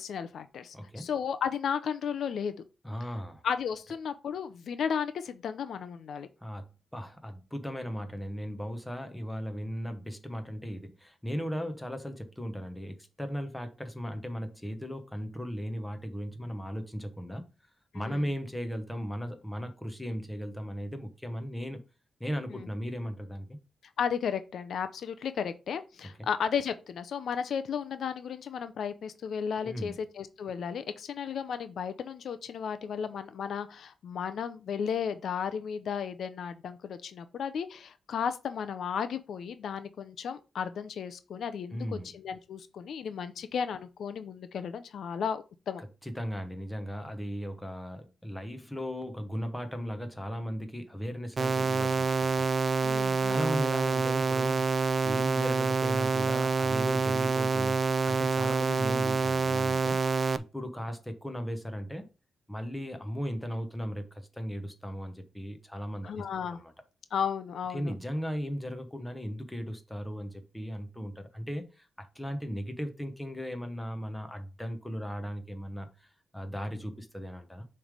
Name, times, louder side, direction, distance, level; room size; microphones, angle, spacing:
voice 1, 0.0-2.5 3.4-6.3 17.9-18.2 22.5-22.7 24.0-45.8 52.8-53.5 66.0-66.6 67.1-67.9, left 7 dB, 75° left, 0.5 m, -34 dB
voice 2, 0.7-1.0 2.8-3.4 6.4-6.7 6.9-17.4 17.9-21.8 22.2-23.6 29.6-29.9 41.7-42.1 46.0-52.5 53.3-54.6 55.0-60.0 60.3-62.1 62.5-66.3 66.5-66.7 67.7-77.6, equal, 5° left, 1.1 m, -37 dB
sound 1, 51.4-60.4, right 4 dB, 35° right, 0.4 m, -27 dB
7.1 x 3.3 x 5.1 m
wide cardioid pair, 135°, 0 cm